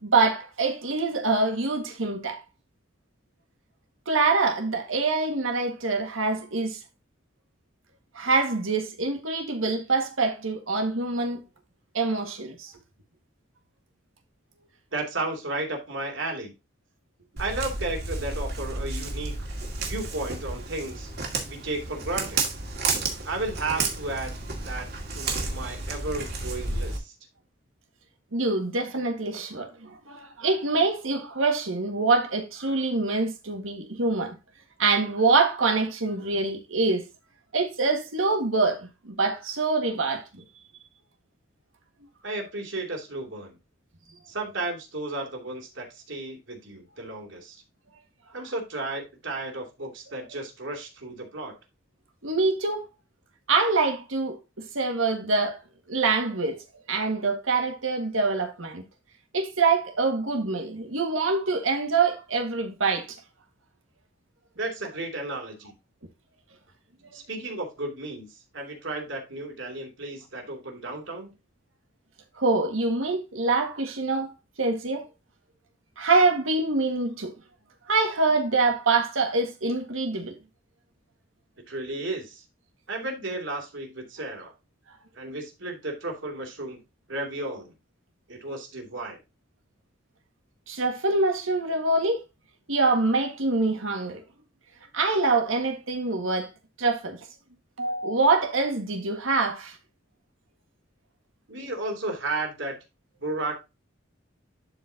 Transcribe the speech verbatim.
but it leaves a huge impact. Clara, the A I narrator, has is has this incredible perspective on human emotions. That sounds right up my alley. I love characters that offer a unique viewpoint on things we take for granted. I will have to add that to my ever growing list. You definitely should. It makes you question what it truly means to be human and what connection really is. It's a slow burn, but so rewarding. I appreciate a slow burn. Sometimes those are the ones that stay with you the longest. I'm so tri- tired of books that just rush through the plot. Me too. I like to savor the language and the character development. It's like a good meal. You want to enjoy every bite. That's a great analogy. Speaking of good meals, have you tried that new Italian place that opened downtown? Oh, you mean La Cucina Felicia? I have been meaning to. I heard their pasta is incredible. It really is. I went there last week with Sarah, and we split the truffle mushroom ravioli. It was divine. Truffle mushroom ravioli? You're making me hungry. I love anything with truffles. What else did you have? We also had that burrata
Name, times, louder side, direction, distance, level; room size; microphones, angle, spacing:
voice 1, 0.0-2.4 4.1-6.8 8.1-11.4 11.9-12.7 25.7-25.8 28.3-34.4 34.8-37.0 37.5-40.4 52.2-52.9 53.5-55.6 55.9-56.6 56.9-58.8 59.3-63.2 72.4-74.3 74.6-75.1 76.0-77.3 77.9-80.3 90.7-92.2 92.7-94.2 94.9-96.5 96.8-97.2 97.8-99.7, right 3 dB, 90° right, 1.7 m, -25 dB
voice 2, 14.9-16.5 17.4-19.4 19.8-21.1 21.5-22.4 23.2-24.3 24.6-24.9 25.1-27.1 42.2-43.6 44.3-47.6 48.3-51.5 64.6-65.7 67.1-68.3 68.5-71.3 81.7-82.4 82.9-84.5 85.1-86.8 87.1-87.7 88.3-89.2 101.5-102.8 103.2-103.5, right 2 dB, 70° right, 2.8 m, -33 dB
Walk footsteps, 17.4-27.0, right 3 dB, 50° right, 2.0 m, -32 dB
11.5 x 4.8 x 2.8 m
head